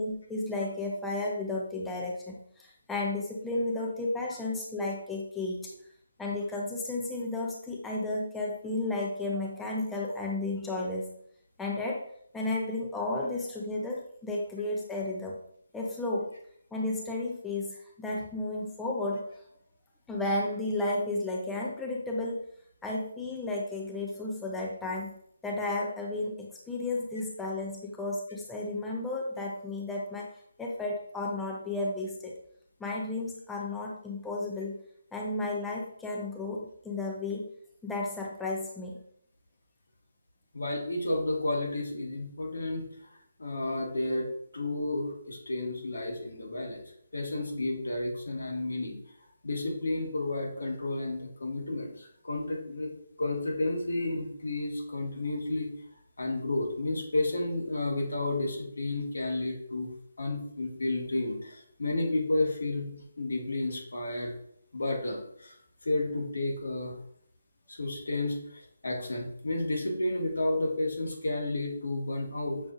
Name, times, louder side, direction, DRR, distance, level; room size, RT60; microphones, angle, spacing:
voice 1, 0.0-5.7 6.2-11.1 11.6-12.0 12.3-15.4 15.7-16.3 16.7-19.3 20.1-22.5 22.8-25.1 25.4-32.4 32.8-34.8 35.1-37.4 37.8-39.0, left 2 dB, 5° left, -2 dB, 0.5 m, -33 dB
voice 2, 40.5-43.1 43.4-46.8 47.1-49.0 49.4-52.9 53.2-55.7 56.2-59.9 60.2-64.3 64.7-65.6 65.8-67.0 67.7-72.6, left 2 dB, 75° left, 0 dB, 1.6 m, -31 dB
6.2 x 3.4 x 2.5 m, 0.68 s
figure-of-eight pair, 155°, 0 cm